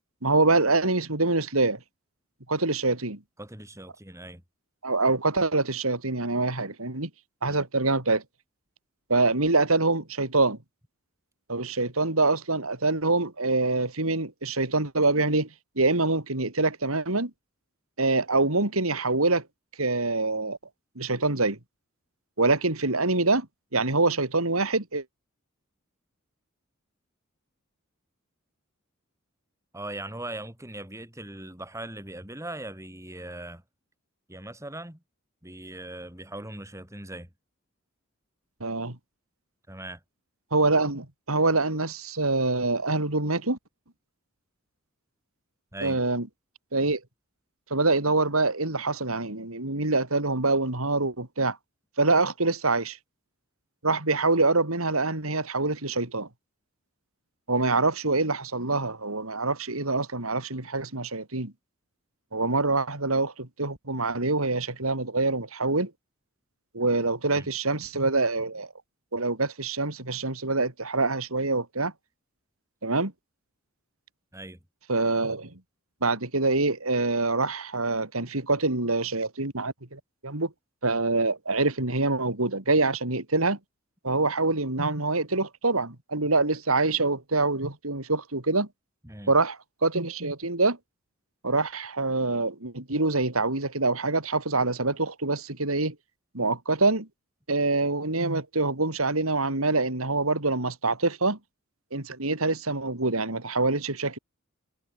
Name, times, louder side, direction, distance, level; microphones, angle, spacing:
voice 1, 0.2-1.8 2.5-3.2 4.8-7.1 7.4-8.2 9.1-10.6 11.5-15.5 15.8-17.3 18.0-19.4 19.8-20.6 21.0-21.6 22.4-23.5 23.7-25.0 38.6-39.0 40.5-43.6 45.8-46.3 46.7-47.0 47.7-51.6 52.0-53.0 53.8-56.3 57.5-61.5 62.3-65.9 66.7-68.7 69.1-71.9 72.8-73.1 74.9-75.5 76.0-80.5 80.8-83.6 84.0-88.7 89.3-90.8 91.4-95.9 96.3-97.1 97.5-101.4 101.9-104.2, right 3 dB, 85° right, 4.0 m, -25 dB
voice 2, 3.4-4.4 7.5-7.6 29.7-33.6 34.3-35.0 35.4-37.3 39.7-40.0 45.7-46.0 67.3-67.5 74.3-74.6 89.0-89.3, right 1 dB, 15° right, 6.3 m, -40 dB
head